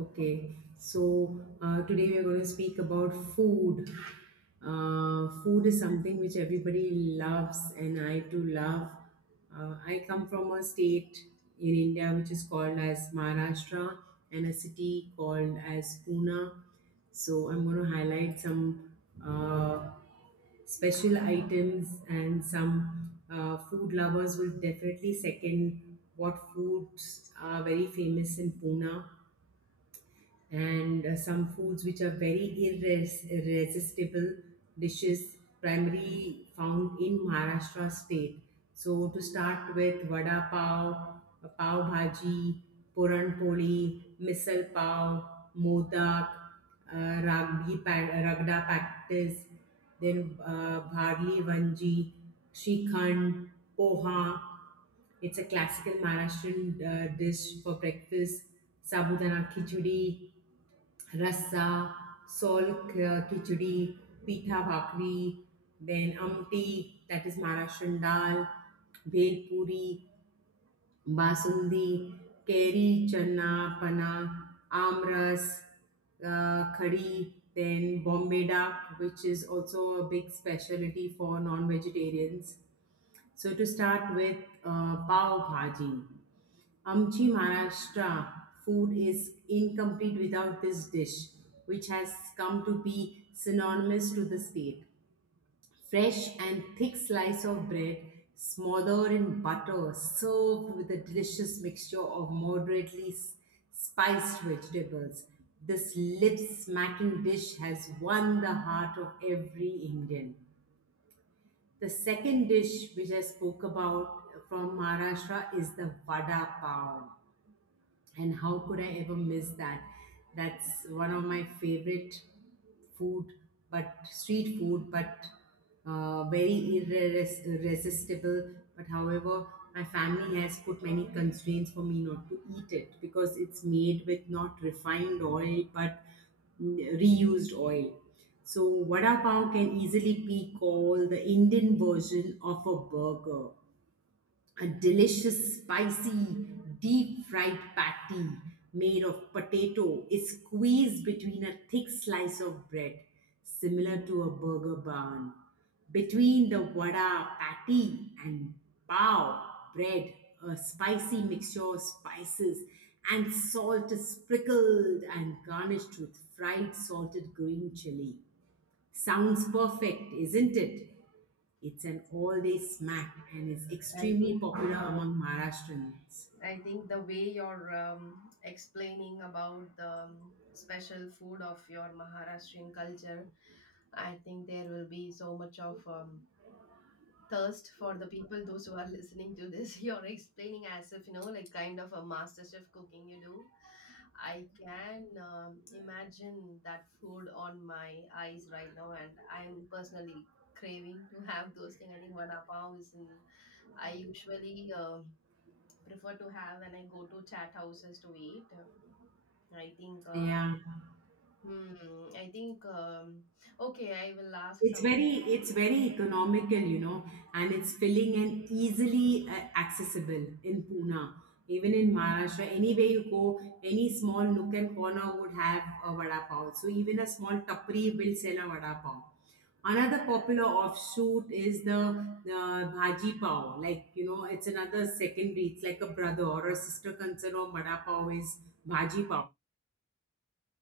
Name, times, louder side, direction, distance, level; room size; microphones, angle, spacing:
voice 1, 0.0-4.3 4.6-9.1 9.5-11.3 11.6-14.0 14.3-16.6 17.1-20.3 20.7-29.2 30.5-35.4 35.6-38.4 38.8-42.6 43.0-46.6 46.9-49.6 50.0-53.5 53.8-54.7 55.2-58.4 58.9-60.3 61.1-65.4 65.8-68.7 69.1-70.0 71.1-75.8 76.2-82.5 83.4-86.2 86.8-94.8 95.9-103.3 104.0-105.2 105.6-110.4 111.8-117.2 118.1-122.3 123.0-123.4 123.7-125.4 125.8-136.2 136.6-138.0 138.5-143.6 144.6-153.0 153.6-155.4 155.9-158.6 158.9-166.1 166.4-168.2 169.0-171.0 171.6-176.2 186.4-186.7 203.7-203.8 208.2-208.3 210.1-210.9 214.6-229.1 229.6-238.3 238.6-239.2, right 4 dB, 65° right, 0.5 m, -31 dB
voice 2, 5.5-5.8 173.9-174.3 174.7-175.0 176.3-186.2 187.3-200.2 200.6-205.1 205.9-208.7 209.5-210.4 211.4-214.9 232.6-232.9, left 2 dB, 75° left, 2.0 m, -43 dB
5.0 x 2.8 x 2.8 m
head